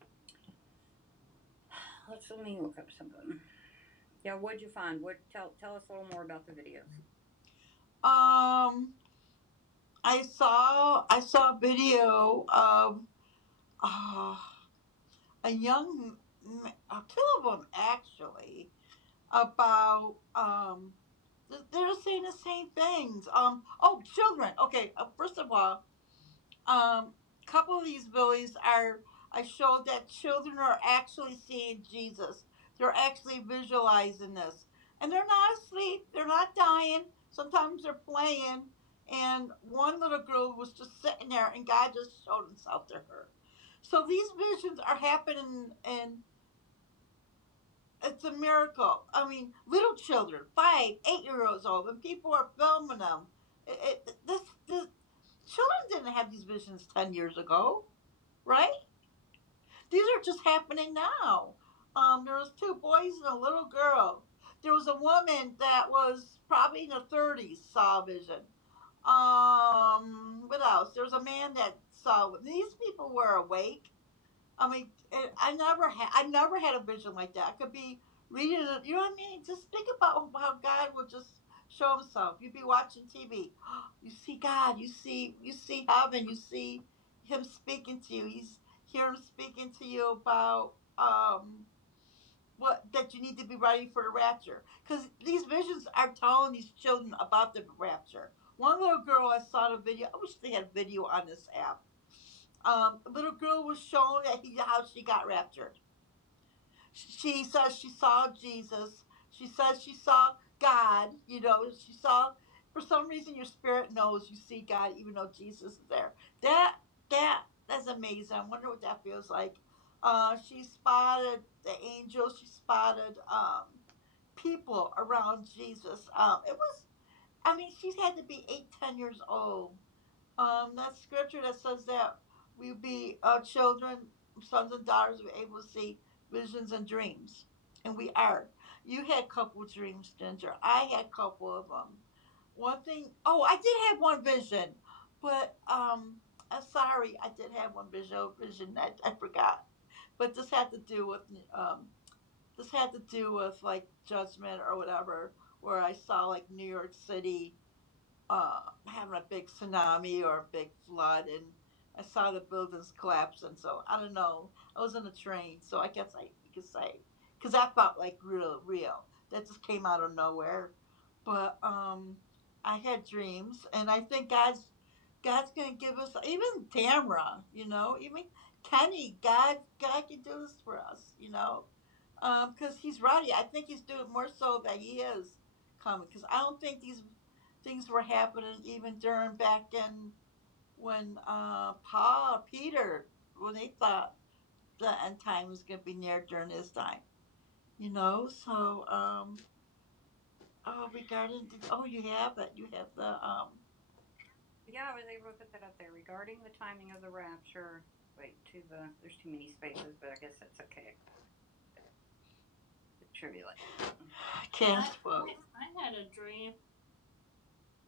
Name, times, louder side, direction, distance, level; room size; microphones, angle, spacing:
voice 1, 1.7-6.9 204.7-205.3 205.6-207.8 208.2-210.9 213.1-213.5 214.0-214.1, right 1 dB, 10° right, 0.3 m, -47 dB
voice 2, 8.0-8.9 10.0-13.0 13.8-14.6 15.4-16.1 16.4-18.6 19.3-20.9 21.5-25.8 26.2-26.3 26.7-27.1 27.5-29.0 29.3-32.4 32.8-34.5 35.0-37.1 37.3-38.7 39.1-43.2 43.8-46.2 48.0-53.3 53.7-54.0 54.2-54.4 54.7-54.9 55.5-57.8 58.5-58.8 59.7-61.5 62.0-68.5 68.8-71.7 72.0-73.8 74.6-78.0 78.3-81.3 81.5-86.8 87.2-88.5 88.9-90.7 91.0-91.6 92.6-98.3 98.6-101.7 102.2-105.7 106.9-108.9 109.3-110.3 110.6-112.3 112.8-116.7 117.1-117.4 117.7-119.5 120.0-123.6 124.4-126.8 127.4-129.8 130.4-132.1 132.6-134.1 134.4-135.9 136.3-137.4 137.8-142.0 142.6-146.1 146.5-149.6 149.9-151.9 152.6-153.8 154.1-155.3 155.6-157.5 158.3-161.5 161.9-164.5 164.8-166.3 166.7-167.0 167.4-169.0 169.3-170.7 171.3-172.2 172.6-174.6 175.2-181.6 182.2-185.3 185.8-187.1 187.6-190.1 190.8-193.0 193.4-194.1 194.8-197.0 197.8-199.4 200.6-203.6 209.7-209.8 213.6-215.2, left 5 dB, 60° left, 0.4 m, -31 dB
voice 3, 214.7-216.5, left 5 dB, 85° left, 0.8 m, -42 dB
2.3 x 2.2 x 2.7 m
head